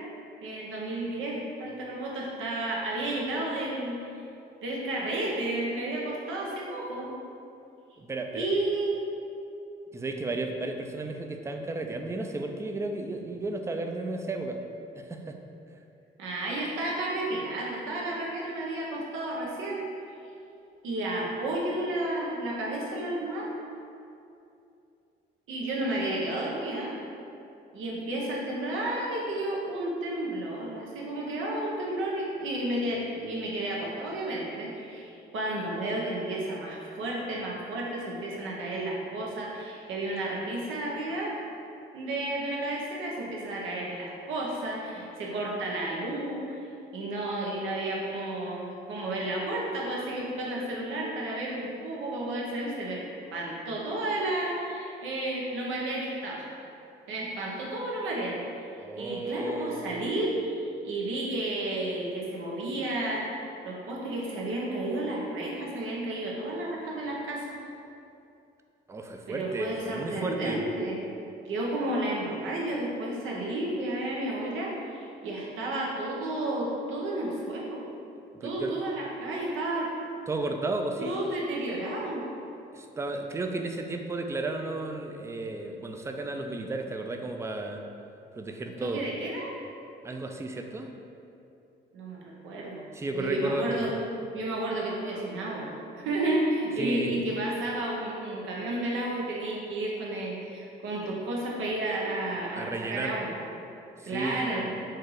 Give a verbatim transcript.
eh, dos mil diez fue el terremoto, estaba, había llegado del, del carrete, me había acostado hace poco. Espera, espera. Y Que sabéis que varias, varias personas me dijeron que estaban carreteando. Y no sé por qué, yo creo que yo, yo no estaba carreteando en esa época. ah, yo estaba carreteando, estaba carreteando, me había acostado recién y apoyo la, la cabeza en la almohada y yo no me había quedado dormida y empieza a temblar, ah, dije yo, un temblor, así como que, ah, un temblor y, y me quedé, y me quedé acostada, obviamente. Cuando veo que empieza más fuerte, más fuerte, se empiezan a caer las cosas, que había una risa arriba de, de la cabecera, se empiezan a caer las cosas, se corta la luz y no, y no había como, como ver la puerta, pues seguir buscando el celular para ver un poco para poder salir, se me espantó toda la, eh, lo mal que estaba, se me espantó todo lo mal. Y claro, pues salí y vi que, que se movía los postes, que se habían caído las rejas, se habían caído todas las rejas de las casas. Oh, fue Pero fue fuerte, fue muy fuerte. sorprendente. Quedó como la embarrada y yo después salí, fui a ver a mi abuela y estaba todo, todo en el suelo. Yo- Todo, yo- toda la calle estaba todo cortado, pues sí. todo deteriorado. Estaba- creo que en ese tiempo declararon eh, cuando sacan a los militares, ¿te acordás? Como para proteger ¿Toque de todo. queda? Algo así, ¿cierto? No me recuerdo. Sí, yo Pero yo me recuerdo que... acuerdo, yo me acuerdo que estuve sin agua. Y, y que Sí, pasaba un, un camión del agua y tenías que ir con, el- con tus cosas para ir a, a a sacar rellenar. agua. Sí. Claro.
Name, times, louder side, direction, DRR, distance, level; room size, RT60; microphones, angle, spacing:
voice 1, 0.4-4.0 4.6-7.1 8.3-9.0 16.2-19.9 20.8-23.5 25.5-27.0 27.7-41.4 41.9-46.6 46.9-53.0 53.3-56.5 57.1-58.4 59.0-63.4 63.6-67.6 69.3-71.0 71.4-77.8 78.4-79.9 81.0-82.2 88.8-89.6 91.9-92.9 93.1-93.9 94.3-103.3 104.0-104.7, right 1 dB, 85° right, -3 dB, 0.9 m, -32 dB
voice 2, 8.0-8.5 9.9-14.6 14.9-15.4 58.8-59.9 68.9-70.6 78.4-78.8 80.3-81.2 82.7-87.8 88.4-89.1 90.0-90.9 92.9-93.9 96.8-97.1 102.6-103.1 104.0-104.8, right 2 dB, 15° right, 4 dB, 0.4 m, -33 dB
4.5 x 2.5 x 4.7 m, 2.7 s
cardioid pair, 90°, 20 cm